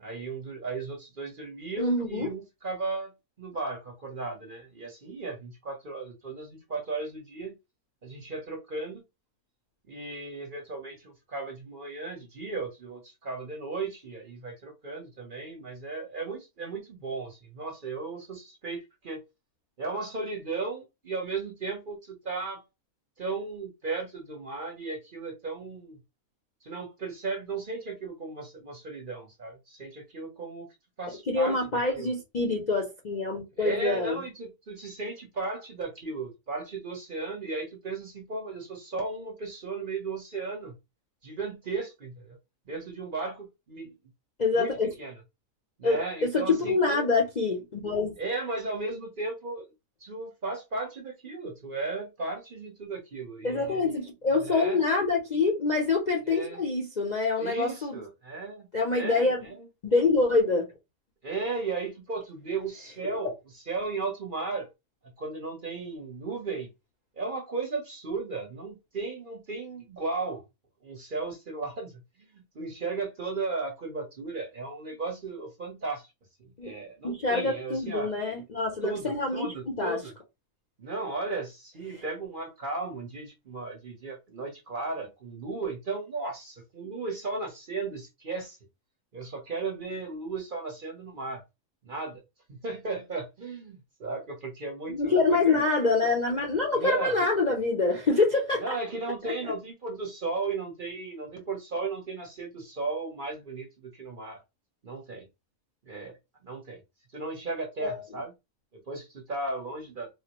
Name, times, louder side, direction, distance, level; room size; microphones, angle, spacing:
voice 1, 0.0-3.1 3.4-7.5 8.0-9.0 9.9-19.2 19.8-22.6 23.2-26.0 26.6-30.7 31.0-32.1 33.6-40.7 41.2-42.4 42.7-43.9 44.5-45.1 45.8-47.1 48.2-49.6 50.0-54.0 54.4-54.8 56.3-56.6 57.4-58.7 58.9-59.7 61.2-63.3 63.7-64.7 65.2-66.7 67.2-70.4 70.8-71.9 72.3-76.1 76.4-78.1 78.8-80.1 80.8-88.6 89.1-91.4 91.8-92.2 92.5-95.6 96.7-97.2 98.6-104.4 104.8-105.2 105.8-106.1 106.4-106.8 107.1-108.3 108.9-110.1, right 3 dB, 40° right, 0.9 m, -35 dB
voice 2, 1.8-2.3 31.3-34.2 44.4-44.9 45.8-48.1 53.4-58.0 58.7-59.5 59.8-60.7 63.0-63.1 76.6-76.7 77.0-79.5 79.8-80.0 94.9-98.8 99.2-99.5 107.8-108.0, left 3 dB, 45° left, 0.6 m, -26 dB
3.7 x 2.0 x 2.9 m
omnidirectional pair, 1.5 m